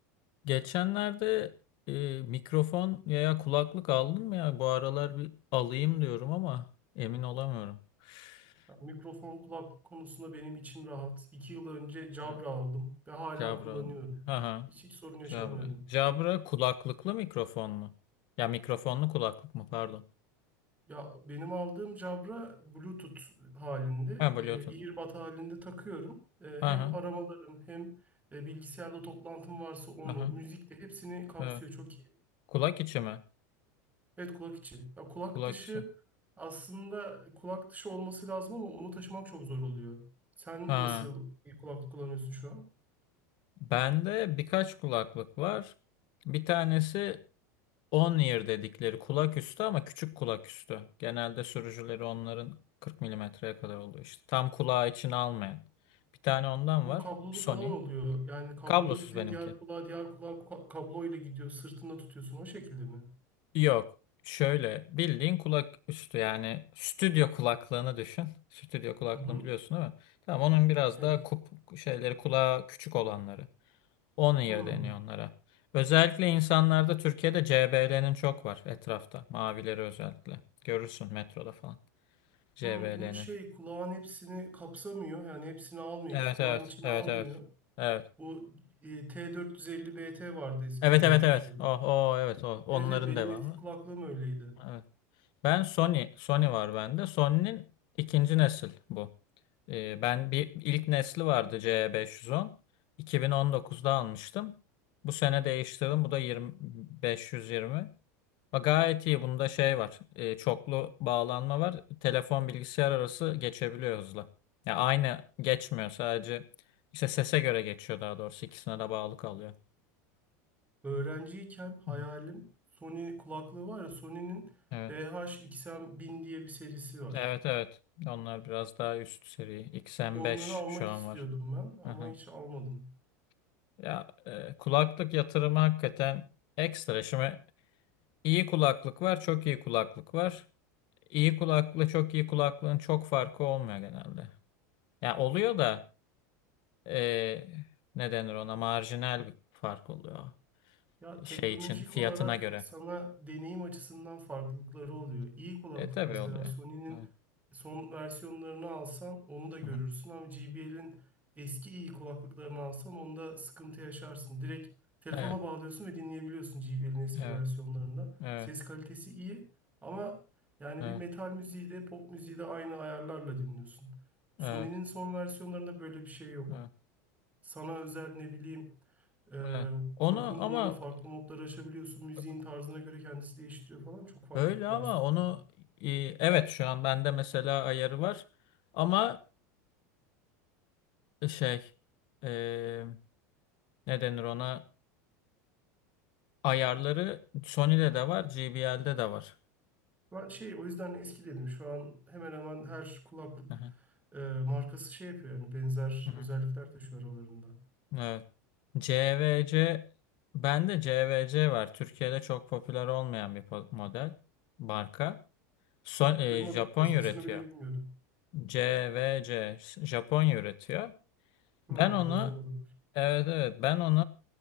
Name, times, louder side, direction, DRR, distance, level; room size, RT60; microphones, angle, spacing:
voice 1, 0.4-1.5 1.9-6.6 7.0-7.8 8.1-8.4 12.3-12.4 13.4-13.8 14.3-14.7 15.3-17.9 18.4-20.0 24.2-24.6 26.6-27.0 30.0-30.3 31.4-31.6 32.5-33.2 35.4-35.5 40.7-41.1 43.7-45.7 46.3-47.2 47.9-52.6 52.8-55.6 56.2-57.0 57.3-57.7 58.7-59.3 63.5-63.9 64.2-69.9 70.3-71.4 71.7-73.5 74.2-75.3 75.7-80.4 80.6-81.7 82.6-83.2 86.1-87.2 87.8-88.0 90.8-93.6 94.6-94.8 95.4-97.6 98.0-99.1 99.7-102.5 103.0-104.5 105.0-107.9 108.5-114.3 114.7-116.4 116.9-119.5 124.7-124.9 127.1-127.7 128.0-130.5 130.8-131.2 131.8-132.1 133.8-136.2 136.6-137.4 138.2-140.4 141.1-144.3 145.0-145.8 146.9-147.7 147.9-149.3 149.6-150.3 151.2-152.6 155.8-156.5 156.9-157.0 159.7-159.8 165.1-165.3 167.2-167.4 168.2-168.5 170.8-171.0 174.4-174.7 176.5-176.7 179.4-179.7 180.0-180.7 184.3-185.4 185.8-188.2 188.7-189.2 191.2-191.7 192.2-193.0 193.9-194.6 196.4-199.3 203.5-203.7 207.9-208.2 208.7-209.8 210.3-214.2 214.6-215.2 215.9-217.4 218.3-220.9 221.7-222.3 222.9-224.0, left 17 dB, 55° left, 16 dB, 1.1 m, -31 dB
voice 2, 8.7-14.2 14.7-15.8 20.9-28.0 28.3-32.0 34.2-35.9 36.4-40.0 40.4-42.7 56.8-63.1 69.1-69.5 71.0-71.1 74.5-74.9 82.6-87.4 88.2-91.7 92.7-94.6 120.8-122.5 122.8-124.5 124.9-127.3 130.1-132.9 151.0-157.1 157.5-161.0 161.4-164.7 165.0-168.1 168.4-169.5 169.8-170.2 170.6-174.0 174.4-176.6 177.4-178.7 179.3-184.9 185.2-185.3 200.1-203.5 204.1-207.6 216.3-217.9 221.7-222.5, equal, 15° right, 5 dB, 7.1 m, -41 dB
28.5 x 11.0 x 3.0 m, 0.32 s
hypercardioid pair, 105°, 9 cm